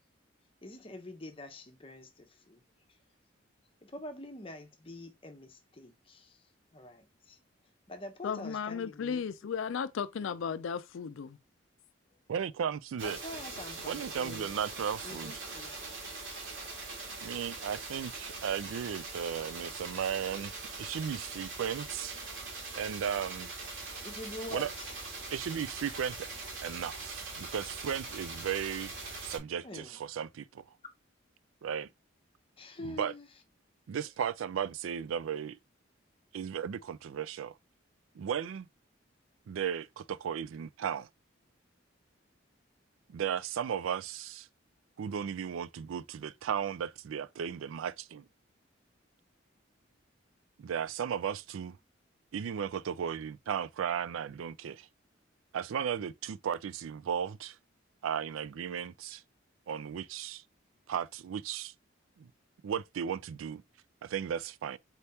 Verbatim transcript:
Is it every day that she burns the food? It probably might be a mistake. All right. But the point oh, mommy, please, we are not talking about that food, though. When it comes to the when it comes to the natural food, me, I think I agree with uh, Mister Marion. It should be frequent, and um, it should be what? It should be frequent enough, because frequent is very subjective for some people, right? Hmm. But this part I'm about to say is not very, is very bit controversial. When the Kotoko is in town, there are some of us who don't even want to go to the town that they are playing the match in. There are some of us too, even when Kotoko is in town, crying, I don't care. As long as the two parties involved are in agreement on which part, which, what they want to do, I think that's fine.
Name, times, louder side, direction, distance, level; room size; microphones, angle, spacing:
voice 1, 0.6-2.6 3.8-6.4 6.7-7.4 7.9-9.2 13.0-14.5 15.0-15.7 24.0-24.9 29.6-30.0 32.6-33.3, left 1 dB, 30° left, 0.7 m, -45 dB
voice 2, 8.2-11.4, left 6 dB, 80° left, 0.4 m, -35 dB
voice 3, 12.3-13.2 13.9-15.5 17.2-22.2 22.7-23.5 24.5-24.7 25.3-26.3 26.6-28.9 29.2-30.6 31.6-31.9 32.8-33.1 33.9-35.6 36.3-37.6 38.2-38.7 39.5-41.1 43.1-44.5 45.0-48.3 50.6-51.8 52.3-54.9 55.5-57.6 58.0-59.2 59.7-60.4 60.9-61.7 62.2-62.3 62.6-63.6 64.0-64.8, right 8 dB, 90° right, 0.4 m, -35 dB
sound 1, 13.0-29.4, right 3 dB, 70° right, 2.0 m, -42 dB
4.4 x 3.4 x 2.7 m
head